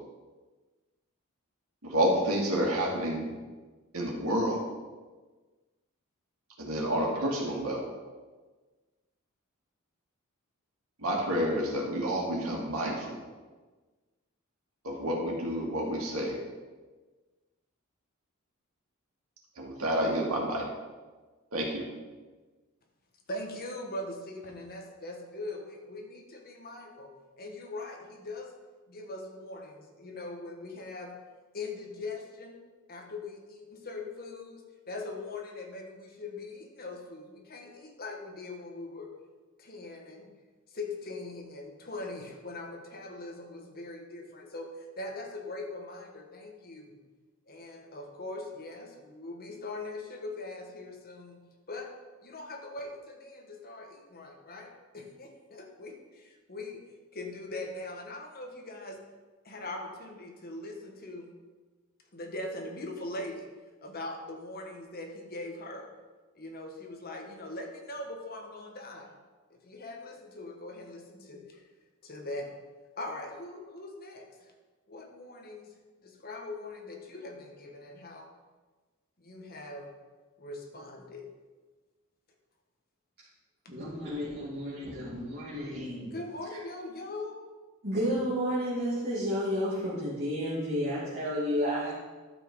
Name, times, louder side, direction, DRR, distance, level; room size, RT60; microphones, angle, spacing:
voice 1, 1.8-3.3 3.9-4.6 6.6-7.9 11.0-13.2 14.8-16.4 19.6-20.7 21.5-21.8, equal, 90° right, -2 dB, 2.5 m, -29 dB
voice 2, 23.3-27.1 27.4-28.5 28.9-31.1 31.5-32.6 32.9-34.6 34.9-39.1 39.6-40.3 40.7-47.0 47.5-51.4 51.7-51.9 52.2-56.2 56.5-56.8 57.1-59.0 59.4-61.3 62.1-63.5 63.8-65.9 66.4-69.1 69.5-71.6 72.0-72.5 73.0-74.3 74.9-75.7 76.0-78.3 79.2-79.9 80.4-81.3 86.1-87.5, left 2 dB, 45° left, 2 dB, 1.5 m, -41 dB
voice 3, 83.7-86.1 87.8-91.9, equal, 45° right, -10 dB, 2.8 m, -31 dB
12.0 x 6.2 x 4.8 m, 1.3 s
head